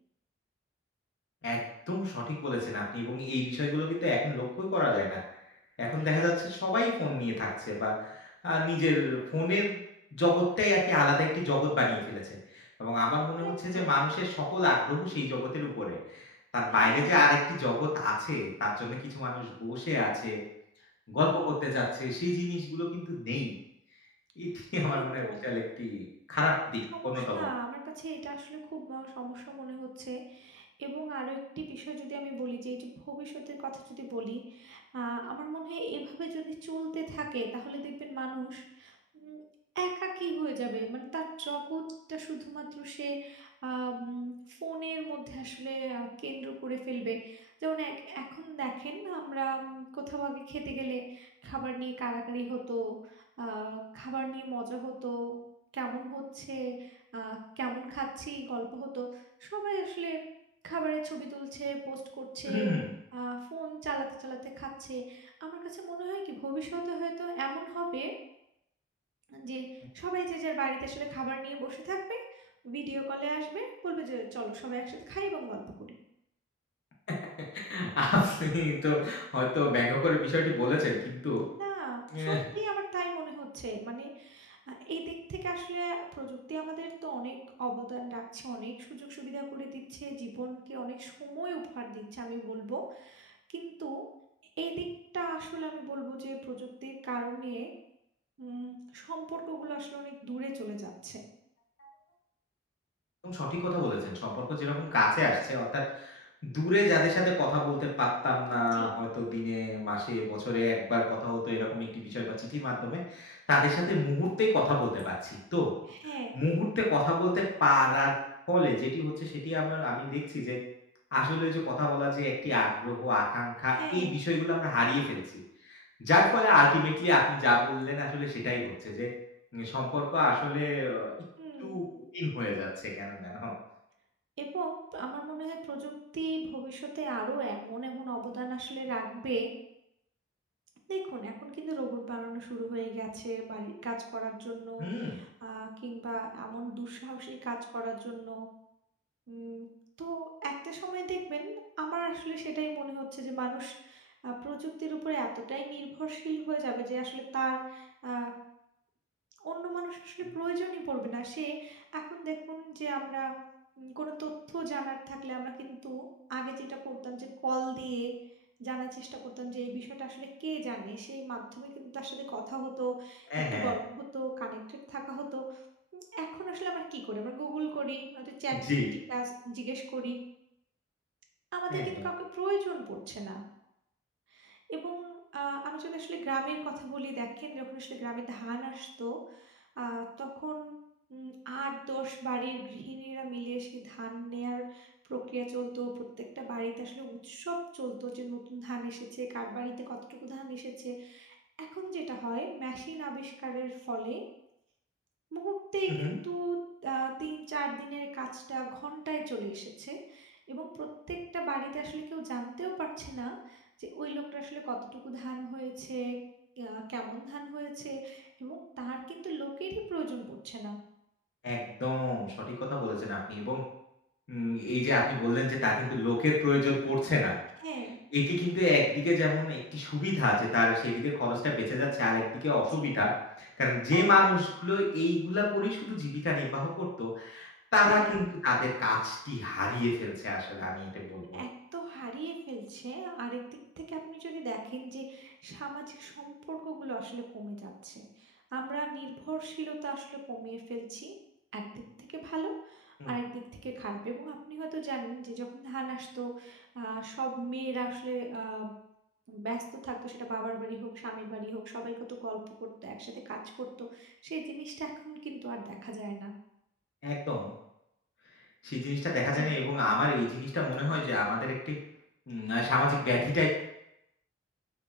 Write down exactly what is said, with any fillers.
একদম সঠিক বলেছেন আপনি এবং এই বিষয়গুলো কিন্তু এখন লক্ষ্যই করা যায় না। এখন দেখা যাচ্ছে সবাই ফোন নিয়ে থাকছে বা আ নিজের ফোনের জগৎটাই আরকি আলাদা একটি জগৎ বানিয়ে ফেলেছে। এবং আমার মনে হচ্ছে যে একদম। মানুষের সকল আগ্রহ সেই জগতের উপরে। তার বাইরে যে হ্যাঁ। আরেকটি জগৎ আছে, তার জন্য কিছু মানুষ বসে আছে, গল্প করতে চাচ্ছে, সেই জিনিসগুলো কিন্তু নেই। এটি আমার মনে হয় একদম। বিশাল একটি খারাপ দিক সমস্যা অন্যতম। আমার কাছে এটা আসলে খুব আ সমস্যা মনে হচ্ছে। এবং আরো একটি বিষয় যদি আমি বলি যে, এই যে ভবিষ্যতের কথা যদি বলি, আ আমার মনে হয় এভাবে যদি চলতে থাকে তাহলে দেখবেন মানুষ উম একাকী হয়ে যাবে। মানে তার জগৎটা শুধুমাত্র সে আম ফোনের মধ্যে আসলে আ কেন্দ্র করে ফেলবে। যেমন এক এখন দেখেন আমরা উম কোথাও আগে খেতে গেলে খাবার নিয়ে কাড়াকাড়ি হতো, আ খাবার নিয়ে মজা হতো, কেমন হচ্ছে, আ কেমন খাচ্ছি গল্প হতো। সবাই আসলে খাবারের ছবি তুলছে, পোস্ট করছে, হুম, হুম। আ ফোন চালাতে, চালাতে খাচ্ছে। আমার কাছে মনে হয় কি ভবিষ্যতে হয়তো এমন হবে যে সবাই যে যার বাড়িতে আসলে খাবার নিয়ে বসে থাকবে, ভিডিও কলে আসবে, বলবে যে চলো সবাই একসাথে খাই এবং গল্প করি। আপনি তো হয়তো ব্যঙ্গ করে বিষয়টি বলেছেন। কিন্তু না, অ্যা সত্যিই আমার তাই মনে হচ্ছে। মানে আ এই দিক থেকে আসলে প্রযুক্তি আমাদের তো অনেক অবদান রাখছে, অনেক সুযোগ সুবিধা করে দিচ্ছে, জীবনকে অনেক সময় উপহার দিচ্ছে আমি বলব। কিন্তু এই দিকটা আসলে আমি বলব যে প্রযুক্তির কারণে উম সম্পর্কগুলো আসলে অনেক দূরে চলে যাচ্ছে। একদম সঠিক কথা বলেছেন। সম্পর্ক যেরকম কাছে আসছে অর্থাৎ দূরে যাদের সাথে কথা বলতে পারতাম না, জি, হয়তো দিনে, মাসে, বছরে একবার কথা হতো এরকম একটি বিষয় বা চিঠির মাধ্যমে, তাদের সাথে মুহূর্তেই কথা বলতে পারছি। তো হ্যাঁ, মুহূর্তে কথা বলতে পারার ফলে যেটি হচ্ছে সেটি আমার আমি দেখছি যে আসলে ওই যে কথা বলার যে একটি আগ্রহ, আকাঙ্খা এই হ্যাঁ, বিষয়গুলো আমরা হারিয়ে ফেলছি। যার ফলে আল্টিমেটলি আপনি যা বললেন আসলে সেটাই হচ্ছে যে উম সম্পর্ক আসলে অ হুম। একটু কঠিন হয়ে যাচ্ছে কেন যেন। এবং আমার মনে হয় প্রযুক্তি ভবিষ্যতে আরো এমন, এমন অবদান আসলে রাখবে। দেখুন এখন কিন্তু রোবট বানানো শুরু হয়ে গেছে বাড়ির কাজ করার জন্য হুম, আ কিংবা এমন দুঃসাহসী কাজ করার জন্য। উম তো একটা সময় দেখবেন আমার আসলে সেটাই মনে হচ্ছে যে মানুষ আ প্রযুক্তির উপরে এতটাই নির্ভরশীল হয়ে যাবে যে আসলে তার আ অন্য মানুষ আসলে প্রয়োজনই পড়বে না। সে এখন দেখুন যে আমরা উম কোনো তথ্য জানার থাকলে আমরা কিন্তু আগে যেটা করতাম যে কল দিয়ে জানার চেষ্টা করতাম যে এই বিষয়টা আসলে কে জানে? সেই মাধ্যমে কিন্তু তার সাথে কথা হতো, হ্যাঁ, একটু হ্যাঁ। গল্প হতো, কানেক্টেড থাকা হতো। উম এখন আসলে আমরা কি করি? আমরা গুগল করি, নয়তো জি, ChatGPT কে আস জিজ্ঞেস করি। আমাদের কিন্তু একদম। কাউকে প্রয়োজন পড়ছে না। এবং আ আমি যদি আসলে গ্রামের কথা বলি দেখেন যখন আসলে গ্রামে ধান আসতো আ তখন উম আট দশ বাড়ির গৃহিণীরা মিলে সেই ধান নেয়ার প্রক্রিয়া চলতো। প্রত্যেকটা বাড়িতে আসলে উৎসব চলতো যে নতুন ধান এসেছে, কার বাড়িতে কতটুকু ধান এসেছে। এখন যেটা হয় মেশিন আবিষ্কারের ফলে মুহূর্তেই হু, হু। কিন্তু আ তিন চার দিনের কাজটা ঘন্টায় চলে এসেছে এবং প্রত্যেকটা বাড়িতে আসলে কেউ জানতেও পারছে না যে ওই লোকটার আসলে কতটুকু ধান হয়েছে, আ কেমন ধান হয়েছে এবং তার কিন্তু লোকেরই প্রয়োজন পড়ছে না। একদম সঠিক কথা বলেছেন আপনি এবং উম এই যে আপনি বললেন যে তার কিন্তু লোকের প্রয়োজন পড়ছে না। হ্যাঁ, এটি কিন্তু একদিকে যেমন একটি সুবিধা যে তার সেদিকে খরচটা বেঁচে যাচ্ছে, আরেকদিকে জি, অসুবিধা। কারণ যে একদম। মানুষগুলো এইগুলা করেই শুধু জীবিকা নির্বাহ করত, তারা হ্যাঁ। কিন্তু তাদের কাজটি হারিয়ে ফেলছে আসলে আমি এটা বলব। এক তো হারিয়ে ফেলছে, আরেক দিক থেকে আপনি যদি দেখেন যে সামাজিক সম্পর্কগুলো আসলে কমে যাচ্ছে। আমরা নির্ভরশীলতা আসলে কমিয়ে ফেলছি। একদিক থেকে ভালো, হুম, আরেক দিক থেকে খারাপ। এবং আপনি হয়তো জানেন যে যখন ধান আসতো আ সব মেয়েরা আসলে আ ব্যস্ত থাকতো সেটা বাবার বাড়ি হোক, স্বামীর বাড়ি হোক, সবাই কত গল্প করতো, একসাথে কাজ করত। সেই জিনিসটা এখন কিন্তু আর দেখা যায় না। একদম। সেই জিনিসটা দেখা জি, যায় না এবং আমার এই জিনিসটা মনে হয় যে আমাদের একটি উম আ সামাজিক ব্যাধি টাইপ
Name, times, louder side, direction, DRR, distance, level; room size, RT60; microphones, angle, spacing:
voice 1, 1.9-5.2 5.8-9.8 10.1-20.4 21.1-23.5 24.4-27.5 62.5-62.8 77.5-81.4 82.1-82.4 101.8-101.9 103.2-115.7 116.3-118.1 118.5-120.6 121.1-125.2 125.7-129.1 129.5-131.1 131.6-131.8 132.1-133.5 144.8-145.2 173.3-173.7 178.6-178.9 181.7-182.0 206.0-206.2 221.4-223.6 224.3-227.3 228.1-233.1 233.4-241.4 253.0-253.1 267.0-267.5 268.6-271.8 272.3-273.5, left 2 dB, 75° left, -1 dB, 0.5 m, -29 dB
voice 2, 13.4-13.9 16.8-17.2 21.2-21.6 24.8-25.5 26.9-39.4 39.8-41.8 42.1-55.4 55.7-60.2 60.6-62.8 63.1-68.1 69.3-69.7 69.9-76.0 81.5-94.1 94.6-94.9 95.1-97.7 98.4-101.2 108.5-108.9 113.6-113.9 115.9-116.4 123.8-124.2 131.4-131.8 134.4-139.5 140.9-148.5 149.3-149.7 150.0-158.3 159.4-163.3 163.8-168.1 168.6-175.6 175.9-180.2 181.5-183.4 184.3-190.8 191.1-195.9 196.2-204.2 205.3-216.2 216.6-220.8 227.6-228.0 232.7-232.9 233.9-234.4 237.9-238.1 241.3-251.2 251.5-251.8 252.1-258.7 259.3-266.3 269.3-269.5, right 3 dB, 90° right, 3 dB, 0.4 m, -37 dB
2.8 x 2.1 x 2.2 m, 0.79 s
head